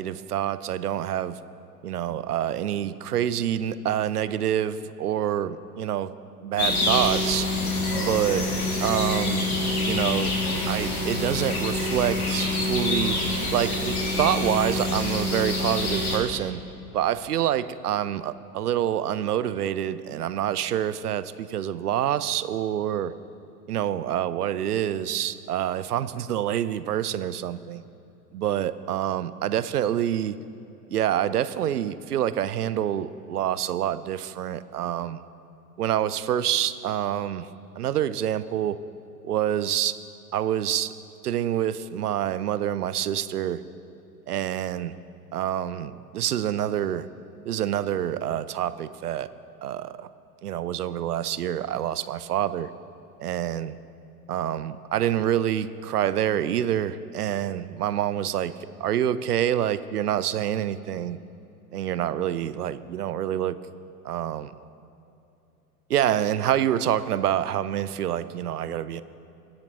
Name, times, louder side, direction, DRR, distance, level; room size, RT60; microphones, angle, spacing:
voice 1, 0.0-1.4 1.8-6.1 6.4-7.5 7.9-8.5 8.8-9.5 9.8-10.3 10.6-16.6 16.9-23.1 23.7-27.8 28.3-30.4 30.9-35.2 35.8-37.5 37.8-38.8 39.2-39.9 40.3-40.9 41.2-43.6 44.3-44.9 45.3-47.1 47.5-49.3 49.6-50.1 50.4-52.7 53.2-53.8 54.3-61.2 61.7-63.6 64.0-64.5 65.9-69.0, right 11 dB, 75° right, 15 dB, 0.6 m, -27 dB
sound 1, 6.6-16.2, left 2 dB, 65° left, 2.5 m, -26 dB
20.0 x 7.3 x 3.9 m, 2.8 s
figure-of-eight pair, 85°, 47 cm